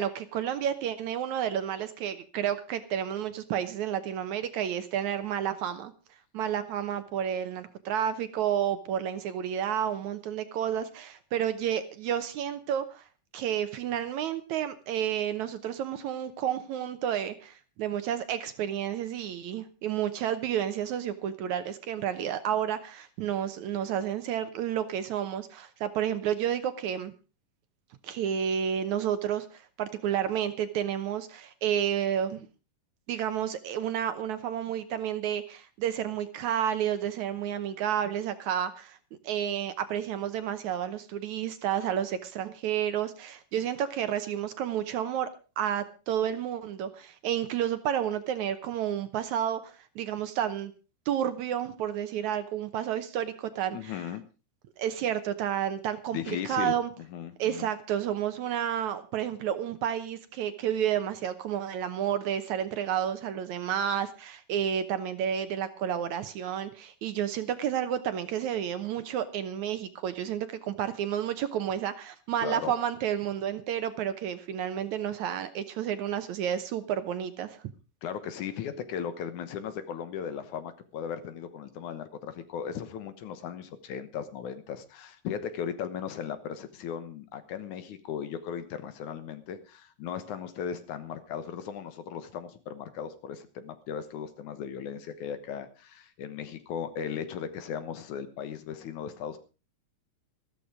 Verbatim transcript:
Lo que Colombia tiene uno de los males que creo que tenemos muchos países en Latinoamérica y es tener mala fama. Mala fama por el narcotráfico, por la inseguridad, un montón de cosas, pero ye- yo siento que finalmente eh, nosotros somos un conjunto de, de muchas experiencias y, y muchas vivencias socioculturales que en realidad ahora nos, nos hacen ser lo que somos. O sea, por ejemplo, yo digo que que nosotros particularmente tenemos, eh, digamos, eh, una, una fama muy también de, de ser muy cálidos, de ser muy amigables. Acá eh, apreciamos demasiado a los turistas, a los extranjeros. Yo siento que recibimos con mucho amor a todo el mundo e incluso para uno tener como un pasado, digamos, tan turbio, por decir algo, un pasado histórico tan Ujú. es cierto, tan, tan Difícil. complicado. Ujú, ujú. Exacto, somos una, por ejemplo, un país que, que vive demasiado como del amor, de estar entregados a los demás, eh, también de, de la colaboración. Y yo siento que es algo también que se vive mucho en México. Yo siento que compartimos mucho como esa mala fama Claro. ante el mundo entero, pero que finalmente nos ha hecho ser unas sociedades súper bonitas. Claro que sí, fíjate que lo que mencionas de Colombia, de la fama que puede haber tenido con el tema del narcotráfico, eso fue mucho en los años ochentas, noventas. Fíjate que ahorita al menos en la percepción acá en México y yo creo internacionalmente, no están ustedes tan marcados. Ahorita somos nosotros los que estamos súper marcados por ese tema. Ya ves todos los temas de violencia que hay acá en México, el hecho de que seamos el país vecino de Estados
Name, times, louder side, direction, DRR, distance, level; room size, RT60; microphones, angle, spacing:
voice 1, 0.0-5.9 6.3-13.0 13.3-27.1 28.0-32.5 33.1-39.0 39.2-45.3 45.6-50.7 51.1-53.9 54.8-56.9 57.4-77.6, right 9 dB, 70° right, 11 dB, 2.1 m, -31 dB
voice 2, 53.7-54.2 56.1-56.8 57.1-57.7 72.4-72.7 78.0-99.4, left 8 dB, 70° left, 11 dB, 2.5 m, -37 dB
14.0 x 13.5 x 4.9 m, 0.33 s
omnidirectional pair, 3.9 m